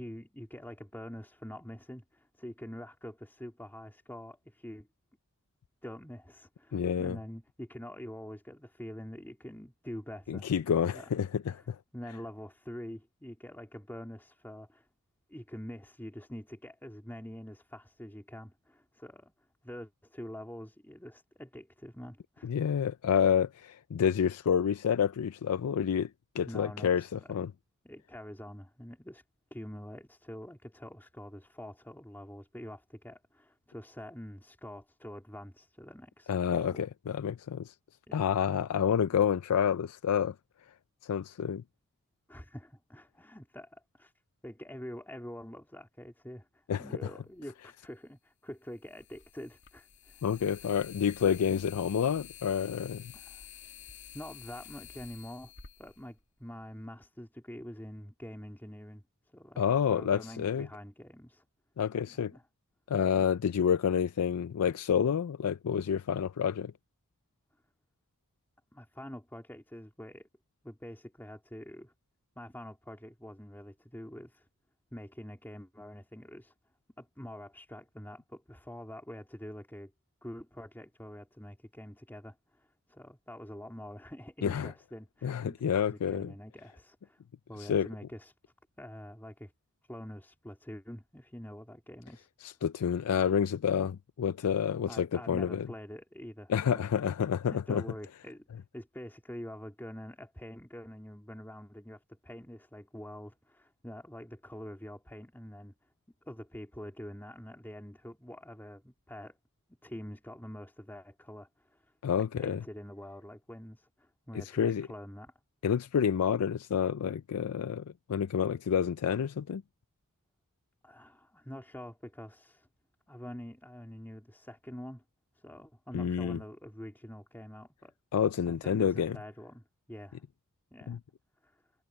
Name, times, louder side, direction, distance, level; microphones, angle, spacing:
voice 1, 0.0-4.9 5.8-10.5 10.9-11.1 11.5-11.7 11.9-14.9 15.3-19.3 19.6-22.5 26.5-27.5 27.8-29.2 29.5-36.9 38.1-38.3 42.3-44.1 44.4-50.3 50.6-50.8 53.1-53.5 54.1-55.5 55.8-59.0 59.3-59.6 59.9-61.4 62.0-62.4 68.7-70.3 70.6-71.9 72.4-74.5 74.9-76.5 77.0-79.9 80.2-87.2 87.5-88.3 88.8-89.5 89.9-92.3 94.9-96.9 97.5-98.5 98.7-105.7 106.2-109.4 109.8-115.3 120.8-122.7 123.1-125.0 125.4-127.9 128.5-130.2 130.7-131.0 131.4-131.6, equal, 10° left, 3.6 m, -46 dB
voice 2, 6.7-7.2 10.3-11.8 22.4-26.1 26.3-27.5 36.3-37.7 38.1-40.3 41.0-41.6 46.7-46.8 50.2-53.1 59.6-60.7 61.8-62.3 62.9-66.7 84.4-84.7 85.2-86.3 87.6-87.9 92.4-95.7 96.5-97.8 112.0-112.6 114.3-114.9 115.6-119.6 125.9-126.4 128.1-129.2 130.9-131.0, left 7 dB, 85° left, 0.4 m, -29 dB
sound 1, 47.4-47.5 48.8-56.7, left 9 dB, 55° left, 2.6 m, -50 dB
head